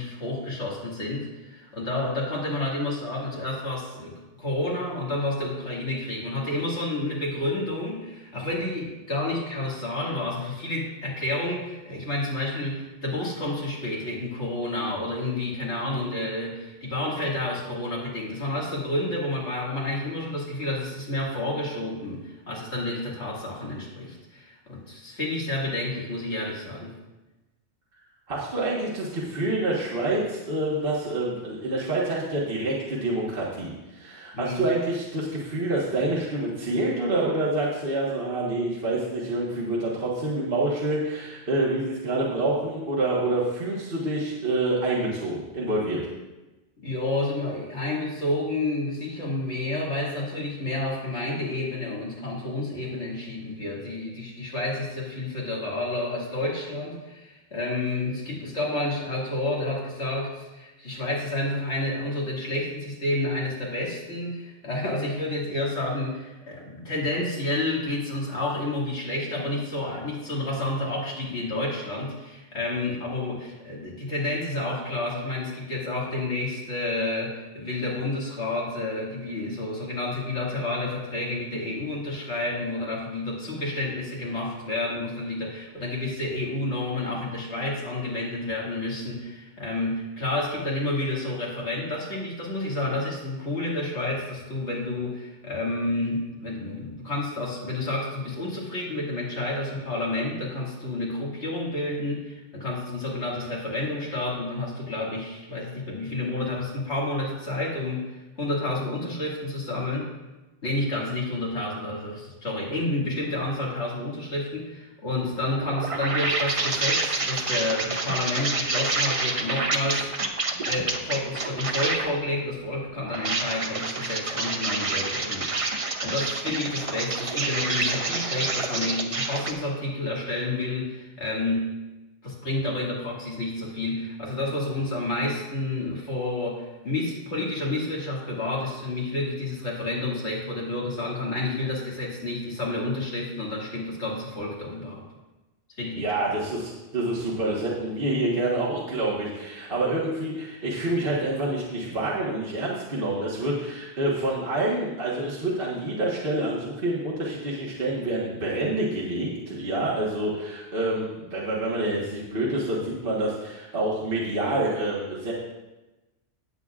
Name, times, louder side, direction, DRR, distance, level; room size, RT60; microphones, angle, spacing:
voice 1, 0.0-27.0 34.3-34.7 46.8-108.1 108.4-110.1 110.6-120.1 120.6-131.8 132.2-145.1 145.8-146.1, left 2 dB, 75° left, -3 dB, 2.5 m, -30 dB
voice 2, 28.3-46.0 145.9-165.3, right 2 dB, 50° right, -5 dB, 1.6 m, -27 dB
sound 1, 115.2-122.1 123.0-129.5, right 3 dB, 35° right, 0.8 m, -28 dB
16.5 x 8.0 x 2.4 m, 1.1 s
omnidirectional pair, 1.2 m